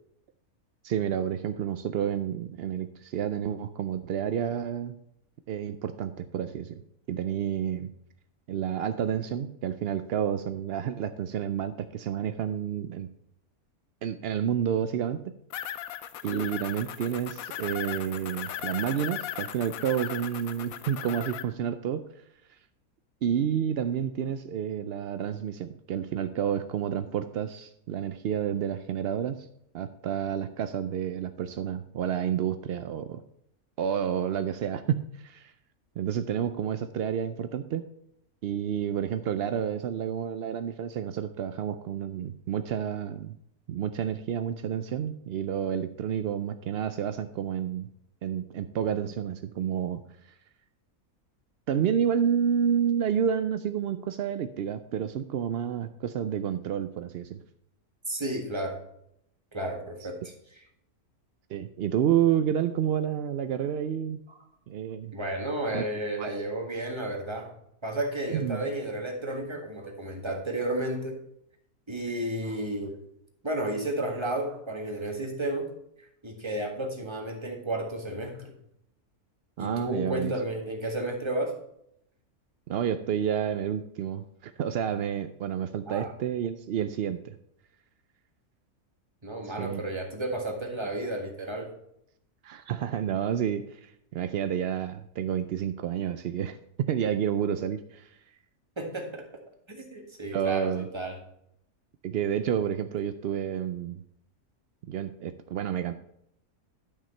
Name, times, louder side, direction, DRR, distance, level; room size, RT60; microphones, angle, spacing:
voice 1, 0.8-5.0 5.5-6.8 7.1-7.9 8.5-13.1 14.0-15.2 16.2-22.1 23.2-29.5 29.7-33.2 33.8-35.5 36.0-37.9 38.4-43.4 43.7-47.9 48.2-50.0 51.7-57.4 61.5-64.2 64.7-65.1 65.7-65.9 66.2-66.3 68.3-68.6 79.6-80.3 82.7-87.4 89.5-89.8 92.4-98.1 100.3-100.9 102.0-104.0 104.9-105.9, right 9 dB, 75° right, 9 dB, 0.5 m, -30 dB
sound 1, 15.5-21.4, left 10 dB, 75° left, 1.1 m, -37 dB
voice 2, 58.1-58.8 59.5-60.6 64.3-64.4 65.1-67.5 67.8-71.2 71.9-73.0 73.4-75.7 76.0-78.5 79.6-81.5 85.9-86.1 89.2-91.7 98.8-99.2 99.7-101.2, right 1 dB, 20° right, 2 dB, 1.6 m, -32 dB
10.5 x 6.1 x 4.3 m, 0.74 s
omnidirectional pair, 1.6 m